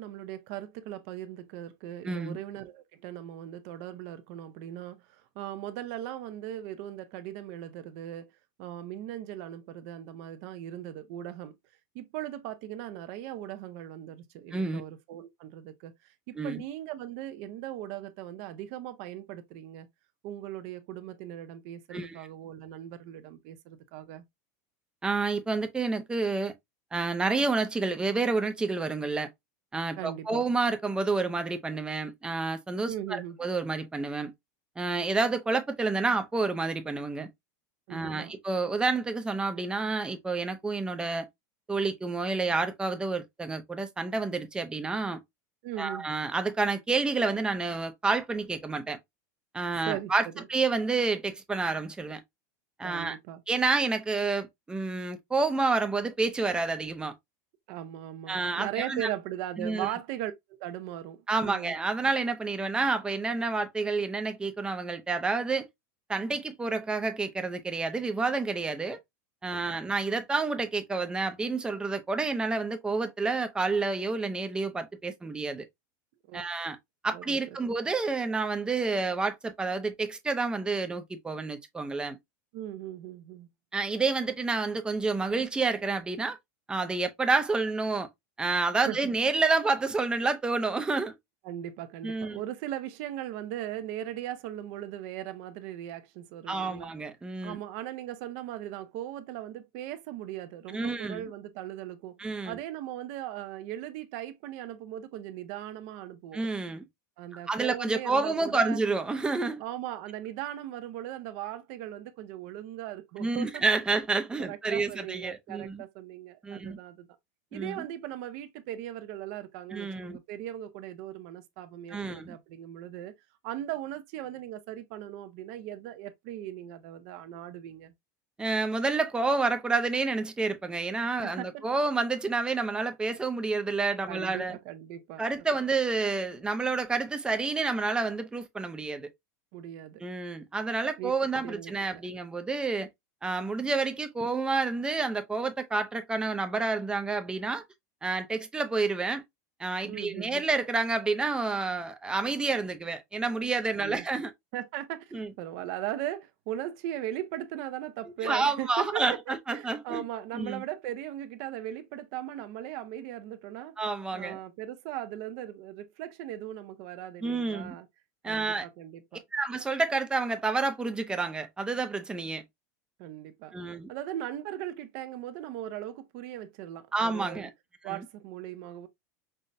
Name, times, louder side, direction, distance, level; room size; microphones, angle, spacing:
voice 1, 0.0-8.3 8.6-11.5 11.9-15.9 16.3-19.9 20.2-24.2 30.0-30.5 32.9-33.4 37.9-38.4 45.6-46.1 49.9-50.5 52.8-53.4 57.7-61.7 69.7-69.9 76.3-76.4 77.1-77.7 82.5-83.5 88.9-89.0 91.4-96.9 97.4-106.4 107.2-108.8 109.6-113.6 114.4-117.1 117.5-123.1 123.4-127.9 131.2-131.6 134.1-135.2 139.5-140.0 141.0-142.1 149.9-150.4 153.8-154.1 154.5-163.8 164.1-167.9 168.2-169.2 173.0-173.5 173.9-177.5 177.8-178.9, right 12 dB, 50° right, 0.7 m, -38 dB
voice 2, 2.0-2.4 14.5-14.8 16.3-16.6 21.9-22.2 25.0-26.5 26.9-29.3 29.7-34.3 34.8-37.3 37.9-41.3 41.7-45.2 45.8-49.0 49.5-52.2 52.8-53.2 53.5-57.1 58.3-59.1 59.6-59.9 61.3-65.7 66.1-69.0 69.4-75.6 76.3-76.8 77.0-82.2 83.7-86.4 86.7-88.1 88.4-91.1 92.0-92.4 96.5-97.6 100.7-101.2 102.2-102.6 106.3-106.8 107.5-109.6 113.2-115.8 116.4-116.8 117.5-117.8 119.7-120.2 121.9-122.3 128.4-134.6 135.2-139.1 140.0-142.9 143.2-147.6 148.0-149.2 149.6-154.3 155.1-155.3 158.2-160.0 160.3-160.6 163.8-164.4 167.2-167.7 168.2-168.7 169.3-172.4 173.5-173.9 176.9-177.5 177.8-178.0, right 3 dB, 10° right, 0.5 m, -29 dB
5.5 x 2.1 x 2.5 m
supercardioid pair, 150°, 10 cm